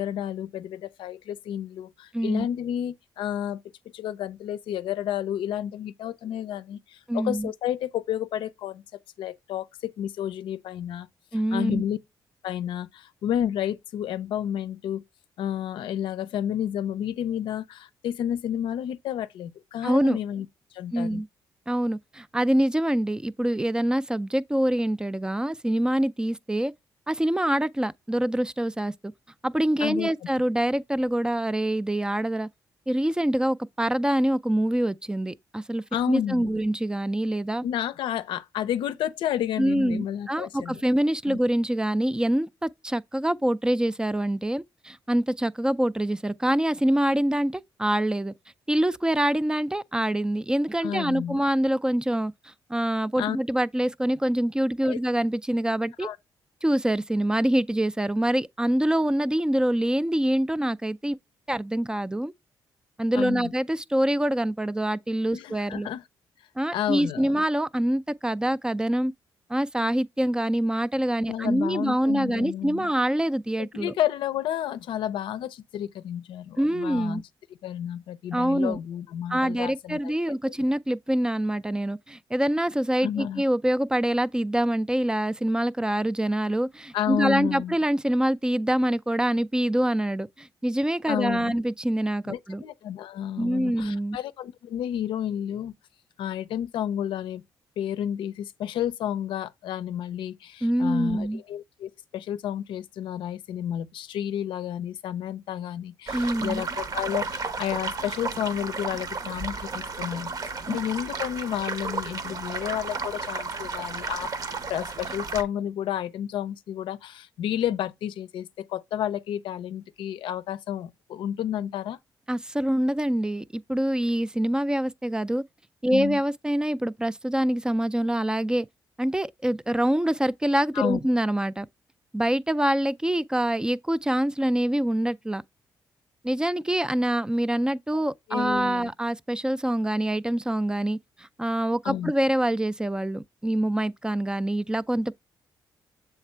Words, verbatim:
ఎగరడాలు, పెద్ద పెద్ద ఫైట్‌లు సీన్‌లు హ్మ్. ఇలాంటివి ఆహ్, పిచ్చి పిచ్చిగా గంతులేసి ఎగరడాలు ఇలాంటివి హిట్ అవుతున్నాయి గానీ, ఒక హ్మ్. సొసైటీకి ఉపయోగపడే కాన్సెప్ట్స్ లైక్ టాక్సిక్ మిసోజినీ పైన, ఆహ్, హ్మ్. హ్యూమిలిటీ పైన, వుమెన్ రైట్స్, ఎంపవర్‌మెంటు ఆహ్, ఇలాగ ఫెమినిజం వీటి మీద తీసిన సినిమాలు హిట్ అవ్వట్లేదు. అవును. కారణం ఏమయ్యుండొచ్చంటారు? హ్మ్. అవును. అది నిజమండి. ఇప్పుడు ఏదన్నా సబ్జెక్ట్ ఓరియెంటెడ్‌గా సినిమాని తీస్తే, ఆ సినిమా ఆడట్ల దురదృష్టవశాస్తు. అప్పుడు ఇంకేం అదే కదా! జేస్తారు డైరెక్టర్లు గూడా అరేయ్! ఇది ఆడదురా రీసెంట్‌గా ఒక 'పరద' అని ఒక మూవీ వచ్చింది. అసలు ఫెమినిజం అవును. గురించి గాని లేదా నాకా అ అది గుర్తొచ్చే అడిగా నేను హ్మ్. మిమ్మల్ని ఆ ఆ! ఒక క్వెషన్. ఫెమినిస్ట్‌ల హ్మ్. గురించి గాని ఎంత చక్కగా పోర్ట్రే చేశారు అంటే, అంత చక్కగా పోర్ట్రే చేశారు. కానీ ఆ సినిమా ఆడిందా అంటే ఆడలేదు. 'టిల్లు స్క్వేర్' ఆడిందా అంటే ఆడింది. ఎందుకంటే ఆడింది. అనుపమ అందులో కొంచెం ఆహ్, పొట్టి ఆ! పొట్టి బట్టలేసుకొని కొంచెం క్యూట్ ఎస్ క్యూట్‌గా కనిపించింది కాబట్టి అవును. చూసారు సినిమా. అది హిట్ చేశారు. మరి అందులో ఉన్నది ఇందులో లేనిది ఏంటో నాకైతే ఇప్పటికి అర్థం కాదు. అందులో అవును. నాకైతే స్టోరీ గూడా కనపడదు. ఆ 'టిల్లు స్క్వేర్‌లో.' ఆ! ఈ అవును. సినిమాలో అంత కథ, కథనం ఆ! సాహిత్యం గాని, మాటలు గాని చాలా అన్నీ బావున్నా బావుంటుంది. గాని సినిమా ఆడలేదు థియేటర్‌లో. చిత్రీకరణ గూడా చాలా బాగా చిత్రీకరించారు. బా హ్మ్. చిత్రీకరణ ప్రతి అవును. డైలాగు, ఆ మాటలు రాసిన డైరెక్టర్‌ది ఒక డైరెక్టర్. చిన్న క్లిప్ విన్నా అనమాట నేను. ఏదన్నా సొసైటీకి ఆహా! ఉపయోగపడేలా తీద్దామంటే ఇలా సినిమాలకు రారు జనాలు. ఇంకా అవును. అలాంటప్పుడు ఇలాంటి సినిమాలు తీద్దామని కూడా అనిపీదు అన్నాడు. నిజమే కదా! అవును. అనిపించింది నాకప్పుడు. నిజమే కదా! అవును. హ్మ్. మరి కొంతమంది హీరోయిన్‌లు ఆ ఐటెమ్ సాంగులని పేరుని తీసి స్పెషల్ సాంగ్‌గా దాన్ని మళ్ళీ ఆహ్, హ్మ్. రీనేమ్ చేసి స్పెషల్ సాంగ్ చేస్తున్నారు ఐ సినిమాలో. 'శ్రీలీల' గాని, 'సమంత' గాని ఇలా హ్మ్. రకరకాల ఆహ్, స్పెషల్ సాంగులకి వాళ్ళకి ప్రాముఖ్యత ఇస్తున్నారు. అంటే ఎందుకని వాళ్ళని ఇప్పుడు వేరే వాళ్ళకి కూడా ఛాన్సులు ఇవ్వాలి. ఆ ప్ర స్పెషల్ సాంగ్‌ని కూడా ఐటెమ్ సాంగ్స్‌ని కూడా వీళ్ళే భర్తీ చేసేస్తే కొత్త వాళ్ళకి టాలెంట్‌కి అవకాశం ఉంటుందంటారా? అస్సలుండదండి. ఇప్పుడు ఈ సినిమా వ్యవస్థే గాదు, ఏ హ్మ్. వ్యవస్థ అయినా ఇప్పుడు ప్రస్తుతానికి సమాజంలో అలాగే అంటే ఎద్ రౌండ్ సర్కిల్‌లాగా అవును. తిరుగుతుందనమాట. బయట వాళ్ళకి ఇక ఎక్కువ ఛాన్స్‌లనేవి ఉండట్ల. నిజానికి అన మీరన్నట్టు ఓకే. ఆహ్, ఆ స్పెషల్ సాంగ్ గాని, ఐటెమ్ సాంగ్ గాని ఆహ్, అవును. ఒకప్పుడు వేరే వాళ్ళు చేసేవాళ్ళు. ఈ 'ముమైత్ ఖాన్' గాని ఇట్లా కొంత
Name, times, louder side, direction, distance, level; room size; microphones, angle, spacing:
voice 1, 0.0-3.6 3.9-8.8 9.2-11.1 11.3-12.0 12.4-15.0 15.4-20.5 20.7-21.2 29.8-30.1 35.9-36.6 37.6-40.8 41.3-41.4 50.8-51.4 53.2-53.4 54.8-55.0 56.0-56.2 63.1-63.5 65.3-66.0 66.7-67.4 71.3-72.9 73.6-77.2 77.6-80.1 83.0-83.4 86.9-87.8 91.1-91.6 92.3-95.7 96.2-97.4 97.8-110.3 110.7-114.3 114.7-122.0 125.9-126.2 130.7-131.0 137.9-138.0 138.3-138.9 141.8-142.1, left 10 dB, 80° left, 0.5 m, -31 dB
voice 2, 2.1-2.5 7.1-7.5 11.3-11.8 19.8-20.2 20.9-21.3 21.7-26.7 27.1-29.1 29.4-32.5 32.9-37.6 39.6-48.3 48.7-56.1 56.6-61.2 61.5-62.3 63.0-65.9 66.6-69.1 69.5-73.9 76.6-77.2 78.3-78.8 79.3-92.6 93.4-94.2 100.6-101.4 106.1-106.6 110.7-110.8 122.3-125.4 125.8-128.7 129.0-131.7 132.1-135.4 136.2-145.1, right 1 dB, 10° right, 0.4 m, -25 dB
sound 1, 106.1-115.4, right 4 dB, 50° right, 0.9 m, -33 dB
7.1 x 3.3 x 4.4 m
cardioid pair, 70°, 8 cm